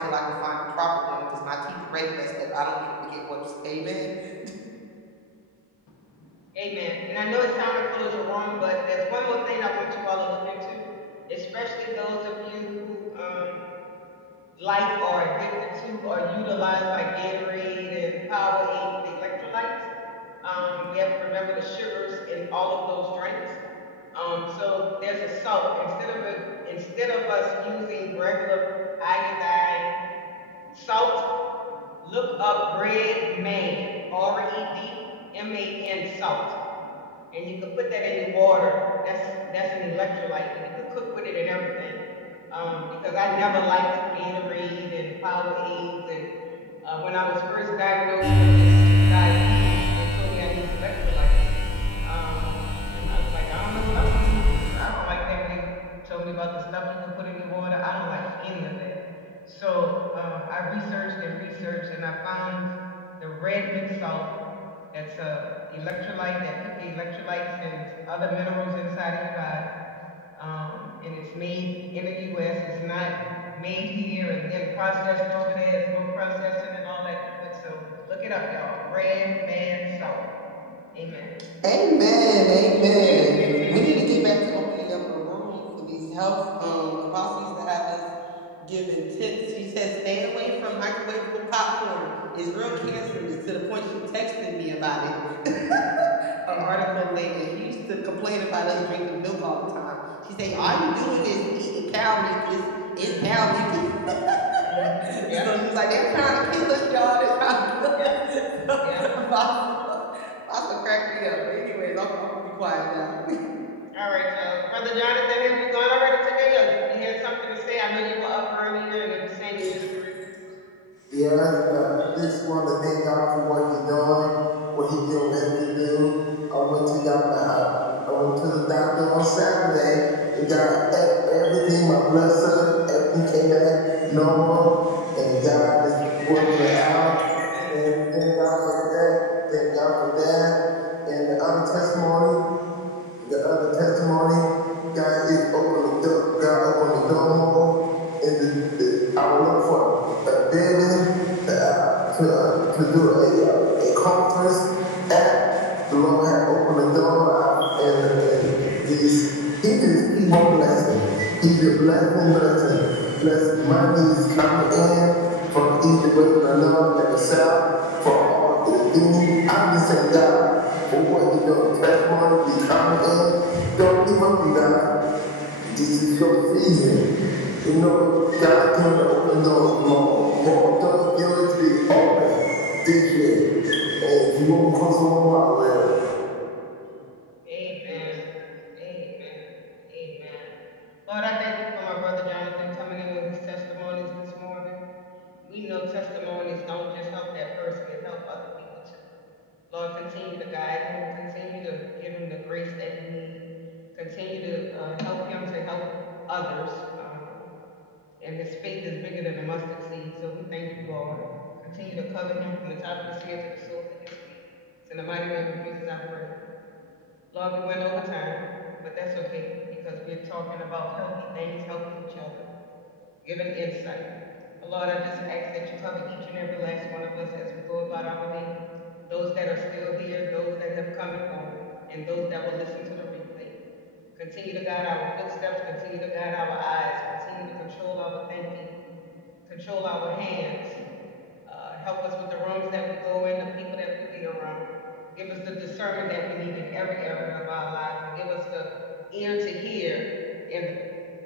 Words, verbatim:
like to find the proper one because my teeth are great messed up. I don't need to get worse. Amen. Amen. And I know it's time to close your room, but there's one more thing I want you all to look into, especially those of you who um, like or are addicted to or utilize like Gatorade and Powerade, the electrolytes. Um, we have to remember the sugars in all of those drinks. Um, so there's a salt. Instead of a, instead of us using regular iodine salt, look up Red Man, R E D M A N salt, and you can put that in your water. That's that's an electrolyte, and you can cook with it and everything. Um, because I never liked Gatorade and Powerade, and uh, when I was first diagnosed with diabetes, they told me I needed electrolytes. Um, and I was like, I don't know what else to do. I don't like that when they told me about the stuff you can put in your water. I don't like any of that. So um, I researched and researched, and I found the Redmond salt. That's a electrolyte that put the electrolytes and other minerals inside of your body. Um, and it's made in the U S It's not made here and then processed over there. It's no processing and all that. But so look it up, y'all. Red Man salt. Amen. Amen. Amen. We need to get back to opening up a room for these health um, apostles to have us giving tips. She said, stay away from microwavable popcorn. It's real cancerous to the point she texted me about it. An article later. She used to complain about us drinking milk all the time. She said, all you doing is eating calories. It's, it's calories. Yeah. So she's like, they're trying to kill us, y'all. They're trying to kill us. Yeah. That's crack me up. Anyways, I'm going to be quiet now. All right, y'all. Brother Jonathan, have you gone already today? Or you had something to say? I know you were up earlier and you were saying you just Yeah, I uh, just want to thank God for what He's doing, what He's getting ready to do. I went to uh, I went to the doctor on Saturday. It got everything, my blood sugar, everything came back normal, and God is working it out. And thank God for that. Thank God for that. And the other testimony, the other testimony, God did open the door. God opened the door more, and the, the, I was looking for a building uh, to uh, to do a a conference at. The Lord had opened the door, and, and he's, he just keep on blessing. He's just blessing, blessing. Blessing. Money is coming in from east, the west, the north, and the south, for all the things. I'm just saying, God, for what He's doing. Testimony is coming in. Don't give up on God. This is your season. You know, God can open doors more. More doors going to be open this year. And you won't cross over out there. Amen. Amen. Amen. Lord, I thank you for my brother Jonathan coming in with his testimonies this morning. We know testimonies don't just help that person, it help other people too. Lord, continue to guide him, continue to give him the grace that he needs, continue to uh, help him to help others. Um, and his faith is bigger than the mustard seed, so we thank you, Lord. Continue to cover him from the top of his head to the soles of his feet. It's in the mighty name of Jesus I pray. Lord, we went over time, but that's okay because we're talking about healthy things, helping each other, giving insight. Lord, I just ask that you cover each and every last one of us as we go about our day. Those that are still here, those that have come and gone, and those that will listen to the replay. Continue to guide our footsteps, continue to guide our eyes, continue to control our thinking, control our hands. Help us with the rooms that we go in, the people that we be around. Give us the discernment that we need in every area of our lives. Give us the ear to hear and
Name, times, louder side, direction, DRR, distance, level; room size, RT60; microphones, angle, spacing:
voice 1, 0.0-1.6 1.8-4.3 81.6-88.0 88.6-92.1 92.3-100.0 100.2-102.6 103.0-107.9 108.3-108.4 108.7-109.5 109.9-113.5, right 2 dB, 80° right, -1 dB, 0.7 m, -24 dB
voice 2, 6.5-10.8 11.3-13.6 14.6-19.7 20.4-23.6 24.1-28.6 29.0-30.0 30.7-31.2 32.0-35.0 35.3-36.4 37.3-42.0 42.5-46.3 46.8-48.8 49.1-51.3 52.0-55.7 56.0-59.0 59.5-62.6 63.2-64.3 64.9-69.8 70.4-73.2 73.6-80.5 80.9-81.4 83.0-83.9 92.7-92.8 93.1-93.3 96.5-96.9 100.5-100.7 103.0-103.4 104.7-105.0 105.3-105.5 105.9-106.1 108.0-108.1 108.8-109.0 113.9-120.2 121.6-121.9 136.0-136.4 137.3-137.8 187.5-188.3 188.8-189.6 189.9-190.5 191.1-194.8 195.5-198.4 198.9-199.0 199.7-203.4 204.0-205.8 206.3-207.5 208.2-209.6 209.9-211.3 211.6-214.4 214.9-216.3 217.3-218.5 218.8-219.6 219.8-222.5 223.2-224.1 224.6-228.5 229.1-233.5 234.2-238.7 239.5-240.8 241.5-244.7 245.2-248.7 249.1-250.1 250.5-250.7, left 3 dB, 90° left, -1 dB, 0.6 m, -28 dB
sound 1, 48.2-54.9, left 1 dB, 40° left, 0.9 m, -20 dB
voice 3, 121.1-124.3 124.7-126.1 126.5-139.2 139.5-140.5 141.1-142.4 143.2-186.1, equal, 10° left, -7 dB, 0.8 m, -19 dB
4.4 x 3.5 x 2.2 m, 2.7 s
wide cardioid pair, 105°, 42 cm